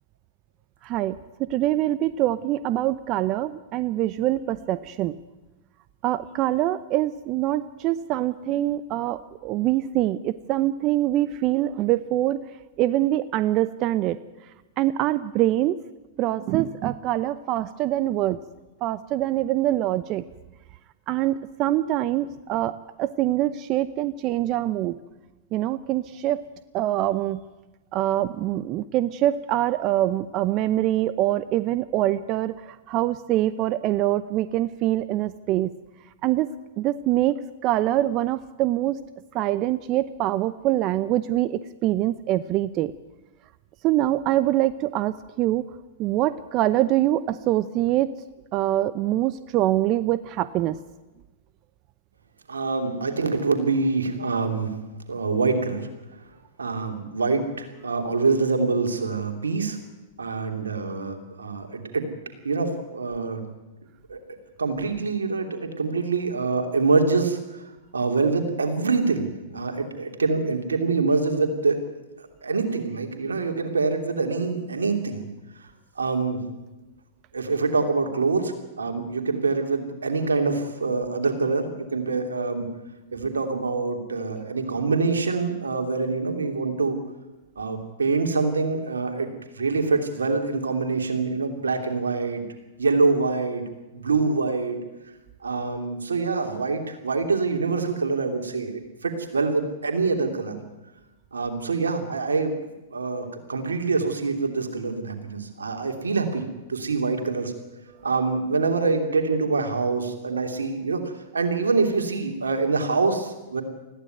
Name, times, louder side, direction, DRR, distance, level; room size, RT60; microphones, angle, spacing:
voice 1, 0.8-5.2 6.0-12.4 12.8-14.2 14.8-15.8 16.2-18.4 18.8-20.2 21.1-25.0 25.5-26.4 26.7-27.4 27.9-35.7 36.2-36.5 36.8-39.0 39.3-42.9 43.8-45.6 46.0-48.1 48.5-50.8, right 14 dB, 40° right, 14 dB, 0.7 m, -24 dB
voice 2, 52.5-54.7 55.1-55.9 56.6-59.8 60.2-62.1 62.4-63.4 64.1-64.2 64.6-67.4 67.9-71.8 72.2-75.2 76.0-76.4 77.3-82.7 83.1-87.0 87.6-92.4 92.8-93.6 93.9-94.8 95.4-100.6 101.3-102.5 102.9-107.5 108.0-113.6, right 4 dB, 90° right, 5 dB, 3.0 m, -25 dB
20.0 x 15.5 x 9.4 m, 1.1 s
hypercardioid pair, 110°, 0 cm